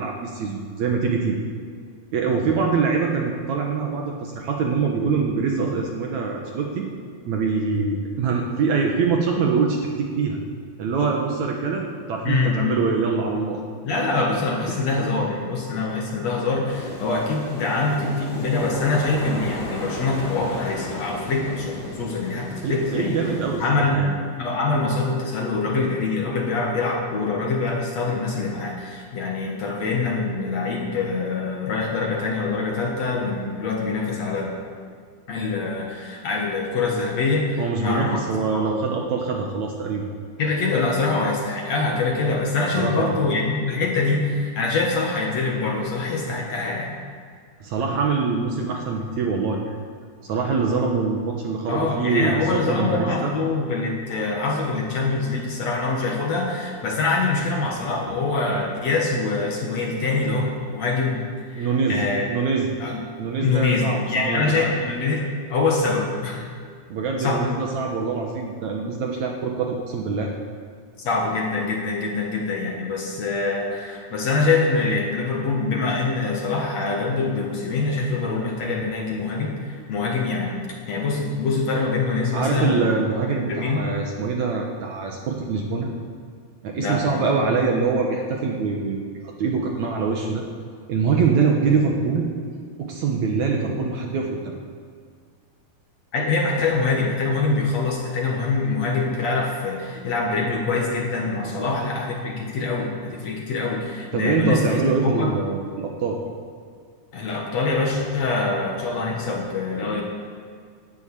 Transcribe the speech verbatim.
السيزون زي ما تيجي تيجي. وفي بعض اللعيبه كان طالع منها بعض التصريحات ان هم بيقولوا ان بيريز اسمه ايه ده انشيلوتي ما بي ما في اي في ماتشات ما بيقولش تكتيك فيها، اللي هو بص يا رجاله انتوا عارفين انتوا هتعملوا ايه، يلا على الله. لا لا بص انا بحس ان ده هزار، بص انا بحس ان ده هزار. هو اكيد ده عنده تكتيك وكده، بس انا شايف ان يعني برشلونه تتوقع هيسمع فليك خصوصا ان حتى فليك فليك جامد قوي، عمل عمل مسار التسلل. الراجل جريء، الراجل بيعرف يلعب كوره، الراجل بيعرف يستخدم الناس اللي معاه. يعني تربينا من لعيب رايح درجه ثانيه ولا درجه ثالثه دلوقتي بينافس على على الكره الذهبيه. هو مش بينافس، هو لو خد ابطال خدها خلاص تقريبا كده كده. لا صراحه هو هيستحقها كده كده، بس انا شايف برضه يعني الحته دي انا شايف صلاح هيتظلم برضه، صلاح يستحقها. صلاح عامل موسم احسن بكتير والله. صلاح اللي ظلم الماتش اللي خرج اه فيه يعني هو اللي ظلم برضه باللي عصب بالتشامبيونز ليج الصراحه ان هو مش هياخدها. بس انا عندي مشكله مع صلاح وهو دياز واسمه ايه التاني اللي هو مهاجم نونيز آه نونيز نونيز ده نونيز. صعب صعب يعني انا شايف نونيز هو السبب بجد. صعب نونيز ده صعب والله العظيم، ده نونيز ده مش لاعب كوره قدم اقسم بالله، صعب جدا جدا جدا جدا يعني. بس آه بس انا شايف ان ليفربول بما ان صلاح جاب بموسمين، انا شايف ليفربول محتاجه ان هي تجيب مهاجم مهاجم يعني يعني بص بص الفرق ما بين نونيز عارف مثلا المهاجم مين. بتاع اسمه ايه ده بتاع سبورتنج لشبونه، اسم لا صعب قوي عليا، اللي هو بيحتفل بي- بيحط ايده كقناع على وشه ده. المهاجم ده لو جه ليفربول اقسم بالله ليفربول ما حد يقف قدامه. هي محتاجه مهاجم، محتاجه مهاجم بيخلص، محتاجه مهاجم مهاجم بيعرف يلعب برجله كويس جدا. مع صلاح لا هتفرق كتير قوي، هتفرق كتير قوي. طب لان انت لسه هتعملوا ايه في هو ال- في الابطال؟ الابطال يا باشا ان شاء الله هنكسب دوري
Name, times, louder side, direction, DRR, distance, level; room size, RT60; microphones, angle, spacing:
voice 1, 0.0-1.4 2.1-6.9 7.3-10.4 10.8-13.6 14.7-14.8 22.6-24.1 37.6-40.1 42.8-43.2 47.6-49.7 50.2-53.3 61.6-62.0 62.3-62.7 63.2-64.7 66.9-70.3 82.3-85.9 86.6-90.4 90.9-92.3 92.8-94.5 104.1-106.2 109.8-109.9, right 5 dB, 60° right, 1 dB, 2.2 m, -24 dB
voice 2, 12.2-12.8 13.8-23.2 23.6-24.1 24.4-34.5 35.3-38.2 38.4-38.7 40.4-46.9 51.7-62.3 62.8-63.0 63.4-66.5 67.2-67.5 71.0-83.0 83.3-83.9 86.8-87.2 96.1-105.3 107.1-110.0, left 3 dB, 55° left, 0 dB, 2.4 m, -24 dB
sound 1, 16.7-23.6, left 2 dB, 35° left, 2.1 m, -34 dB
11.0 x 10.5 x 8.4 m, 2.1 s
omnidirectional pair, 4.3 m